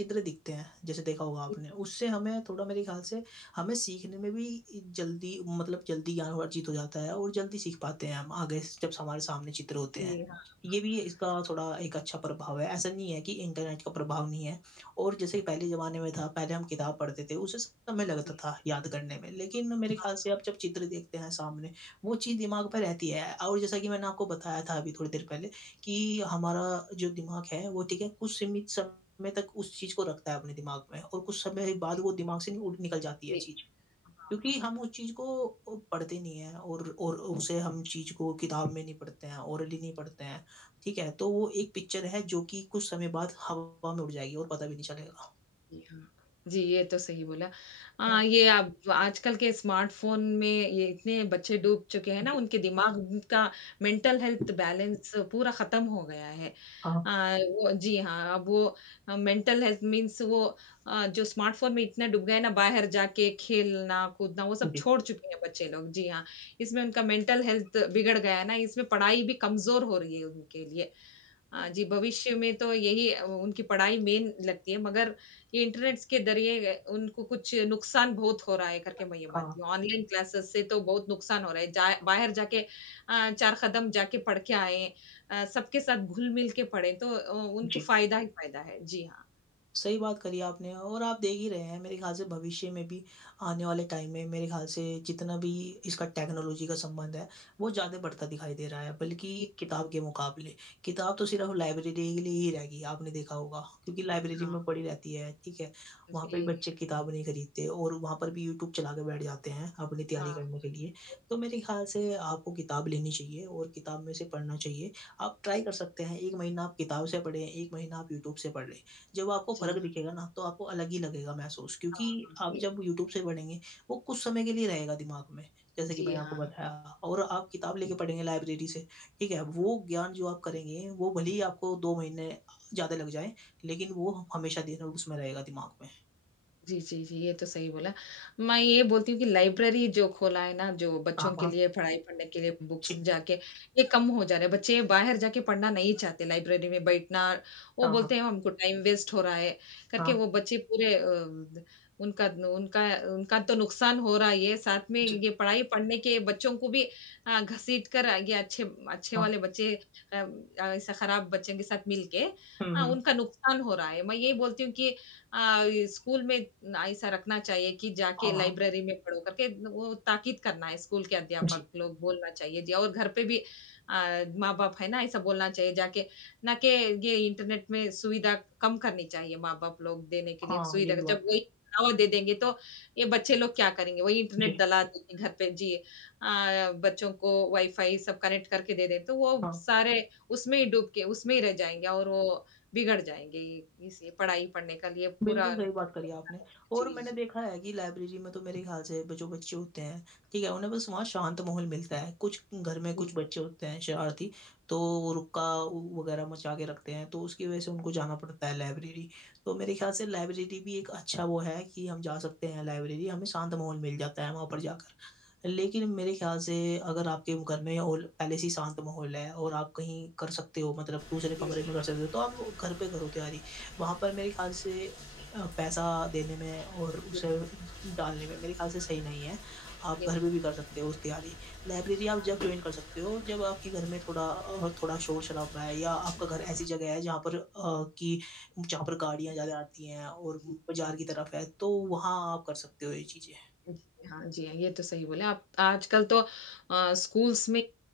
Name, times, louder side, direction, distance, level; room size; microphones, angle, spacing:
voice 1, 0.0-10.2 10.6-33.5 34.3-45.3 48.1-48.2 52.3-52.4 56.8-57.0 64.6-64.8 71.6-71.7 79.3-79.6 87.7-87.8 89.7-125.5 125.8-132.4 132.7-136.0 141.2-141.5 142.8-142.9 147.8-148.1 150.0-150.1 155.1-155.2 159.1-159.3 162.6-163.0 168.2-168.5 171.4-171.6 180.5-181.2 184.4-184.6 189.4-189.6 195.2-215.1 215.4-224.9 225.3-243.5, equal, 5° left, 0.6 m, -35 dB
voice 2, 10.0-10.4 20.0-20.1 33.3-33.4 34.2-34.3 45.7-46.1 46.5-70.9 71.5-89.1 104.4-104.5 106.3-106.5 110.2-110.4 119.6-119.7 121.9-122.0 122.5-122.6 126.0-126.5 136.7-151.6 152.0-159.8 160.1-171.4 171.8-181.4 181.7-190.0 190.3-192.4 192.7-195.6 196.8-197.0 203.0-203.1 221.4-221.6 230.0-230.1 243.7-247.6, left 7 dB, 65° left, 0.4 m, -29 dB
Rain on concrete at night, 221.0-236.7, left 1 dB, 20° left, 1.0 m, -47 dB
3.6 x 2.0 x 2.5 m
head